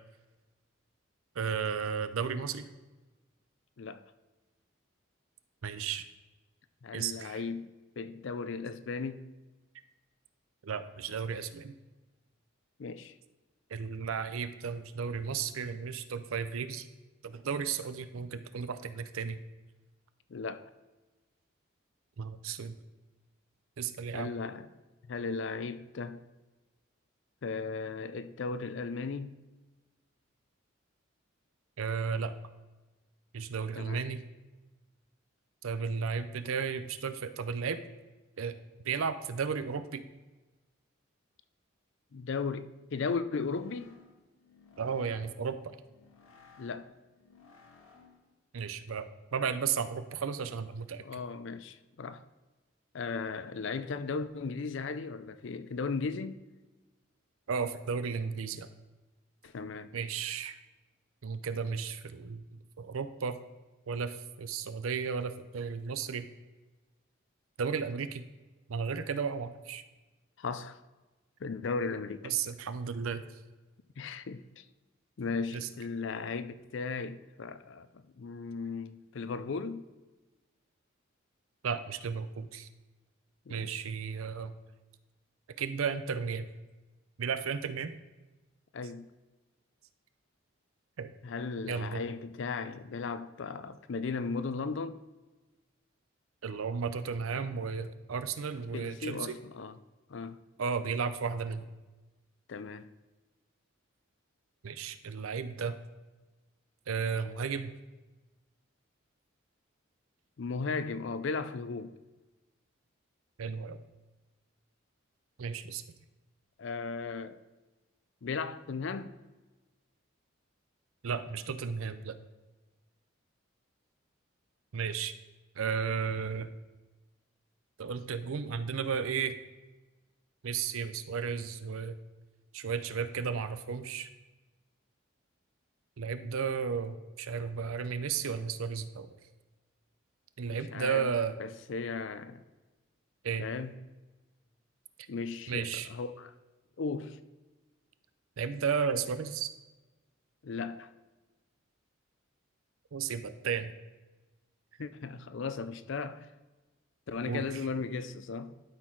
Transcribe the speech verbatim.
آه، دوري مصري؟ لا. ماشي. هل اسأل. لعيب في الدوري الأسباني؟ لا مش دوري اسباني. ماشي. اللعيب ده مش دوري مصري ومش توب فايف ليجز. طب الدوري السعودي ممكن تكون رحت هناك تاني؟ لا. ما هو السؤال. اسأل يا هل عم. هل اللعيب ده في الدوري الألماني؟ آه لا مش دوري تمام. ألماني. طب اللعيب بتاعي بيشترك في طب اللعيب آه، بيلعب في دوري أوروبي؟ دوري في دوري أوروبي؟ هو يعني في أوروبا. لا. ماشي بقى ببعد بس عن أوروبا خالص عشان أبقى متأكد. اه ماشي براحتك. آه اللعيب بتاع في الدوري الإنجليزي عادي ولا في في الدوري الإنجليزي؟ اه في الدوري الإنجليزي يعني. تمام. ماشي. هو كده مش في, ال- في أوروبا ولا في السعودية ولا في الدوري المصري. الدوري الأمريكي. ما أنا غير كده بقى ما أعرفش. حصل في الدوري الأمريكي. بس الحمد لله. ماشي. اسأل. اللعيب بتاعي ف... مم، في ليفربول؟ لا مش ليفربول. ماشي. ماشي آه، أكيد بقى إنتر ميامي. بيلعب في إنتر ميامي. أيوة. هل يلا. اللعيب بتاعي بيلعب في مدينة من مدن لندن؟ اللي هم توتنهام وأرسنال تشيلسي وأرسنال وتشيلسي. اه اه. اه بيلعب في واحدة منهم. تمام. ماشي اللعيب ده آه مهاجم. مهاجم اه بيلعب في الهجوم. حلو أوي. ماشي بس. آه بيلعب في توتنهام؟ لا مش توتنهام لا. ماشي. آه... انت قلت هجوم عندنا بقى ايه؟ ميسي وسواريز وشوية شباب كده معرفهمش. اللعيب ده مش عارف بقى ارمي ميسي ولا سواريز الاول. مش اللعيب ده عارف بس هي ايه؟ فاهم. مش ماشي. هو. قول. اللعيب ده سواريز. لا. بص يبقى التاني. خلاص يا مشتاق. طب انا كده قول. لازم ارمي جس صح؟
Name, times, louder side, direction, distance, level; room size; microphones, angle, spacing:
voice 1, 1.4-2.7 5.6-6.0 6.9-7.4 10.6-11.7 13.7-16.9 17.2-19.4 22.2-22.8 23.8-24.3 31.8-32.3 33.3-34.2 35.6-37.8 38.4-38.5 38.8-40.0 44.8-45.8 48.5-51.0 57.5-58.7 59.9-60.6 61.2-62.4 62.8-63.4 63.9-66.3 67.6-68.2 68.7-69.8 72.2-73.2 75.5-75.7 81.6-82.7 83.5-84.5 85.6-86.5 87.2-88.0 91.0-91.1 91.7-92.0 96.4-99.4 100.6-101.7 104.6-105.8 106.9-107.7 113.4-113.8 115.4-115.8 121.0-122.2 124.7-125.1 125.6-126.5 127.8-129.4 130.4-132.0 132.5-134.1 136.0-139.2 140.4-141.4 143.2-143.5 145.5-145.9 148.4-149.5 152.9-153.7 157.3-157.5, right 6 dB, 85° right, 0.5 m, -34 dB
voice 2, 6.8-9.2 12.8-13.1 20.3-20.7 24.1-24.7 25.1-26.2 27.4-29.4 33.7-34.1 42.1-44.0 46.6-46.9 51.0-52.2 52.9-56.4 59.4-59.9 70.4-70.8 71.4-72.3 74.0-74.6 75.2-79.8 83.5-83.8 88.7-89.1 91.2-95.0 98.7-99.8 100.1-100.4 102.5-102.9 110.4-111.9 116.6-117.4 118.2-119.2 140.5-141.1 141.4-142.4 143.4-143.8 145.1-146.3 146.8-147.2 150.4-150.9 154.8-156.3 157.1-158.5, left 4 dB, 65° left, 0.4 m, -36 dB
sound 1, 43.1-48.3, left 4 dB, 80° left, 1.4 m, -59 dB
12.0 x 4.4 x 4.6 m
head